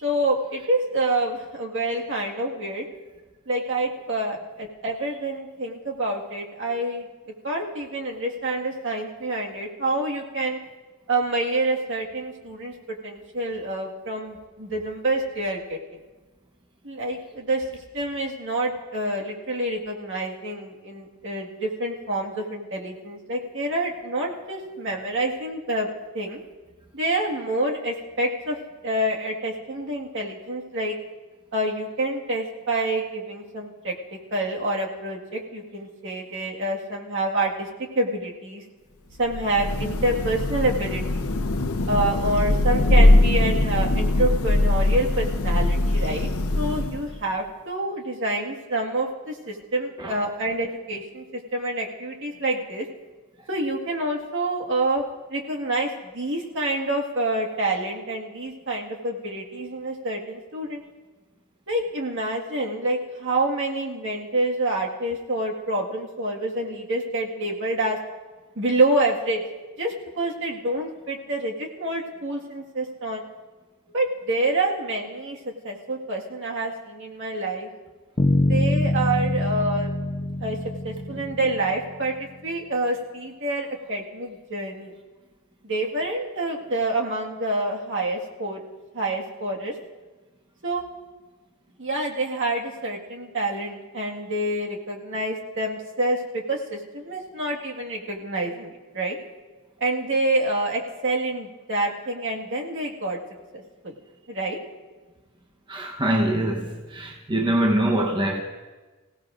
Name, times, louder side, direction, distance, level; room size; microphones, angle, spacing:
voice 1, 0.0-2.8 3.5-7.1 7.4-10.6 11.1-16.0 16.8-17.6 17.9-25.9 26.1-26.4 26.9-28.6 28.8-31.0 31.5-33.9 34.3-37.7 37.9-38.6 39.2-41.2 41.9-46.3 46.5-52.9 53.5-55.0 55.3-60.8 61.7-68.0 68.5-69.4 69.8-73.2 73.9-75.4 75.6-77.7 78.4-79.9 80.4-80.6 80.8-84.9 85.6-88.6 88.9-89.7 90.6-90.8 91.8-99.2 99.8-103.2 103.5-103.9 104.3-104.6, right 2 dB, 55° right, 1.8 m, -27 dB
Thunder / Rain, 39.2-47.3, left 1 dB, 70° left, 0.7 m, -21 dB
Bass guitar, 78.2-82.2, left 1 dB, 25° left, 0.7 m, -25 dB
voice 2, 105.7-108.4, right 1 dB, 20° right, 1.0 m, -24 dB
26.0 x 16.5 x 2.5 m
head